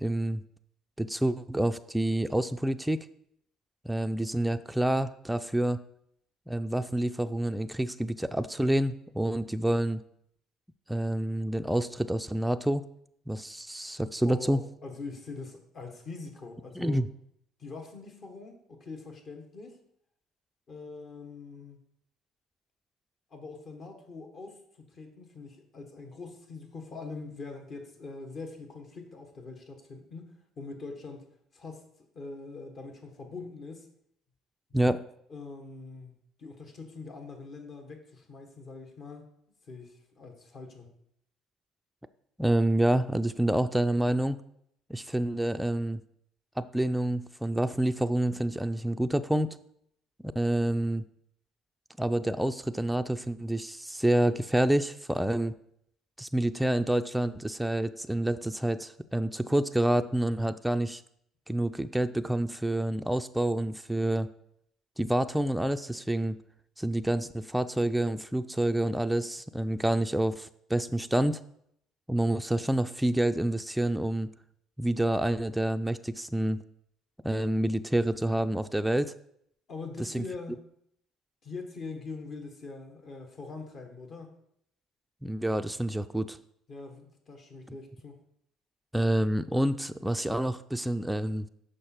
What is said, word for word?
im Bezug auf die Außenpolitik. Ähm, die sind ja klar dafür, ähm, Waffenlieferungen in Kriegsgebiete abzulehnen und die wollen ähm, den Austritt aus der NATO. Was sagst du dazu? Also ich sehe das als Risiko. Also die Waffenlieferung, okay, verständlich. Ähm, aber aus der NATO auszutreten, finde ich als ein großes Risiko, vor allem während jetzt äh, sehr viele Konflikte auf der Welt stattfinden, womit Deutschland fast äh, damit schon verbunden ist, Ja, ähm, die Unterstützung der anderen Länder wegzuschmeißen, sage ich mal, sehe ich als falsch an. ähm, ja, also ich bin da auch deiner Meinung. Ich finde, ähm, Ablehnung von Waffenlieferungen finde ich eigentlich ein guter Punkt. Ähm, aber der Austritt der NATO finde ich sehr gefährlich. Vor allem das Militär in Deutschland ist ja jetzt in letzter Zeit ähm, zu kurz geraten und hat gar nicht genug Geld bekommen für einen Ausbau und für die Wartung und alles. Deswegen sind die ganzen Fahrzeuge und Flugzeuge und alles ähm, gar nicht auf bestem Stand. Und man muss da schon noch viel Geld investieren, um wieder eine der mächtigsten ähm, Militäre zu haben auf der Welt. Aber das will Deswegen, ja, die jetzige Regierung will das ja äh, vorantreiben, oder? ja, das finde ich auch gut. Ja, da stimme ich dir echt zu. Ähm, und was ich auch noch ein bisschen ähm,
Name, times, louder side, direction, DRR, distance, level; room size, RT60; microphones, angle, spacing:
voice 1, 0.0-0.4 1.0-3.1 3.8-5.8 6.5-10.0 10.9-12.8 13.3-14.6 16.8-17.1 34.7-35.1 42.4-44.4 44.9-46.0 46.6-49.6 50.4-51.0 52.0-55.5 56.2-61.0 61.5-64.3 65.0-66.4 66.8-71.4 72.1-74.3 74.8-76.6 77.2-79.1 80.0-80.2 85.2-86.4 88.9-91.5, right 1 dB, 5° right, 9 dB, 0.4 m, -28 dB
voice 2, 14.2-17.0 17.6-19.8 20.7-21.8 23.3-31.3 31.5-31.8 32.1-33.9 35.3-39.2 39.7-40.9 79.7-80.6 81.4-84.3 86.7-88.2, left 3 dB, 50° left, 4 dB, 1.4 m, -43 dB
6.4 x 5.0 x 4.4 m, 0.71 s
supercardioid pair, 70°, 0 cm